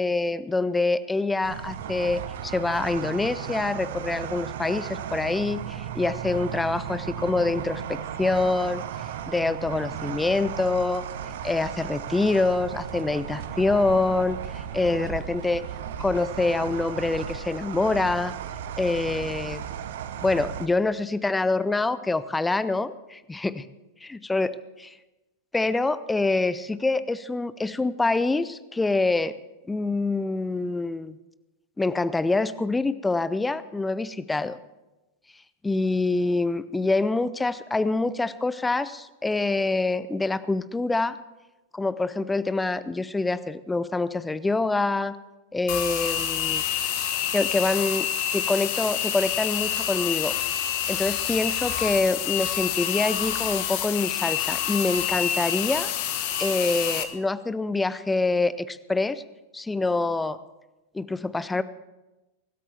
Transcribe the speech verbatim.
eh, donde ella hace, se va a Indonesia, recorre algunos países por ahí y hace un trabajo así como de introspección, de autoconocimiento, eh, hace retiros, hace meditación, eh, de repente conoce a un hombre del que se enamora. Eh, bueno, yo no sé si tan adornado, que ojalá no, pero eh, sí que es un, es un país que mmm, me encantaría descubrir y todavía no he visitado. Y, y hay, muchas, hay muchas cosas eh, de la cultura, como por ejemplo el tema, yo soy de hacer, me gusta mucho hacer yoga, eh, que, que, van, que, conecto, que conectan mucho conmigo. Entonces pienso que me sentiría allí como un poco en mi salsa y me encantaría eh, no hacer un viaje express, sino incluso pasar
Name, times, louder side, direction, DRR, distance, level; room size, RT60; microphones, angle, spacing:
voice 1, 0.0-8.8 9.3-11.0 11.4-15.6 16.0-18.3 18.8-19.6 20.2-23.5 24.1-24.9 25.5-29.4 29.7-31.2 31.8-34.6 35.6-41.2 41.7-45.2 45.5-46.6 47.3-50.3 50.9-55.9 56.4-59.2 59.5-60.4 60.9-61.6, left 3 dB, 10° left, 15 dB, 0.6 m, -26 dB
sound 1, 1.4-20.7, right 9 dB, 55° right, 0.8 m, -35 dB
sound 2, 45.7-57.0, left 10 dB, 50° left, 1.3 m, -27 dB
23.5 x 13.0 x 3.5 m, 1.0 s
figure-of-eight pair, 90°, 0 cm